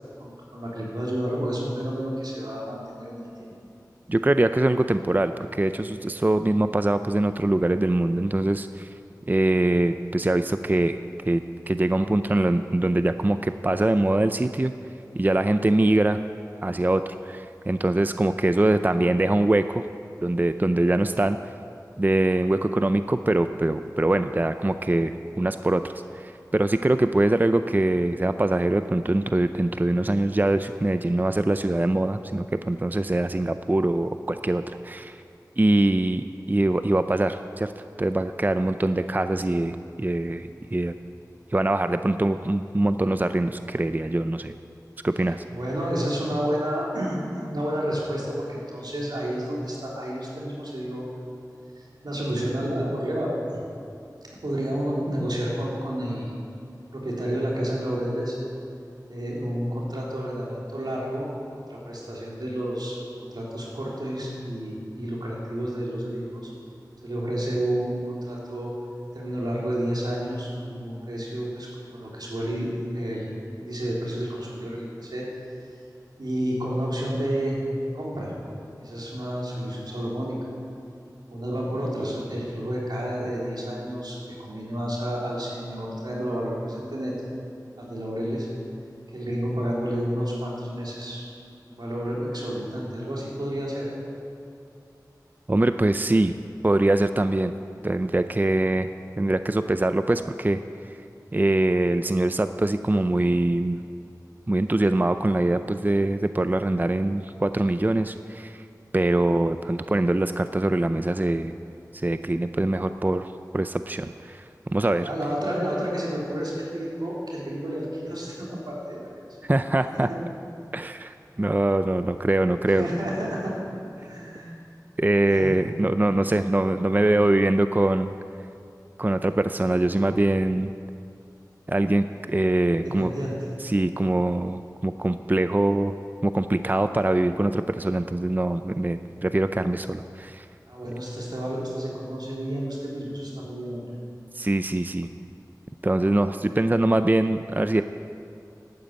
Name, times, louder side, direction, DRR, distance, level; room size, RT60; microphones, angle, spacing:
voice 1, 0.2-3.5 45.6-51.0 51.8-53.6 54.4-56.3 56.9-58.3 59.1-61.3 61.7-66.4 67.0-68.7 69.1-71.7 71.9-73.3 73.6-75.2 76.2-77.6 77.9-78.3 78.8-80.3 81.3-87.1 87.8-88.5 89.1-91.2 91.7-93.9 115.0-119.1 119.9-120.2 122.7-123.6 124.0-124.6 125.3-125.5 132.7-133.4 140.7-143.9, equal, 85° right, -5 dB, 3.6 m, -30 dB
voice 2, 4.1-8.9 9.3-11.0 11.3-14.7 15.2-16.2 16.6-19.8 20.2-21.4 22.0-35.2 35.6-37.7 38.0-40.9 41.5-44.5 45.0-45.4 95.5-96.4 96.6-97.5 97.8-98.9 99.2-100.6 101.3-103.8 104.5-108.6 108.9-111.5 111.9-114.4 114.7-115.1 119.4-120.1 120.7-122.9 125.0-128.1 129.0-130.7 131.7-133.1 133.6-135.9 136.2-140.5 144.3-145.1 145.8-147.8, right 1 dB, 25° right, 10 dB, 0.4 m, -23 dB
12.0 x 9.5 x 8.9 m, 2.5 s
wide cardioid pair, 45°, 7 cm